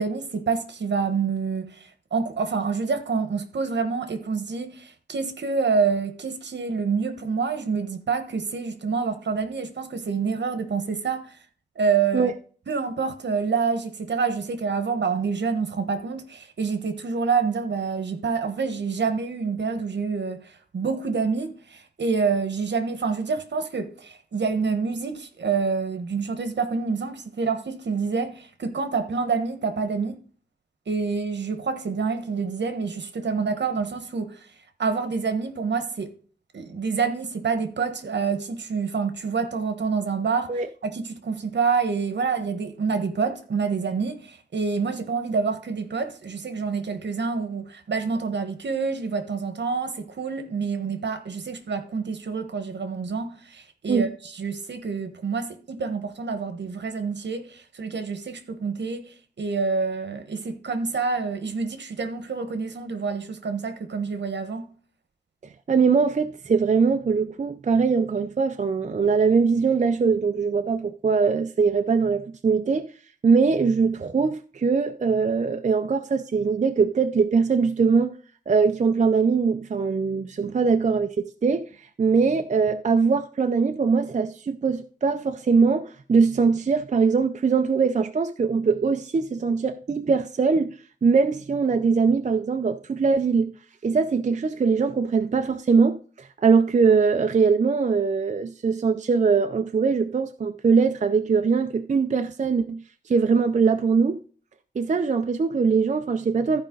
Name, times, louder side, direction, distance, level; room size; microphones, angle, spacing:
voice 1, 0.0-11.3 11.8-12.3 12.7-20.4 20.7-30.2 30.9-34.4 34.8-36.1 36.5-64.7, right 5 dB, 70° right, 1.3 m, -27 dB
voice 2, 65.7-72.9 73.2-78.1 78.5-81.6 82.0-90.8 91.0-93.5 93.8-104.2 104.8-106.6, right 5 dB, 40° right, 0.5 m, -22 dB
14.0 x 5.1 x 3.9 m
wide cardioid pair, 120°, 19 cm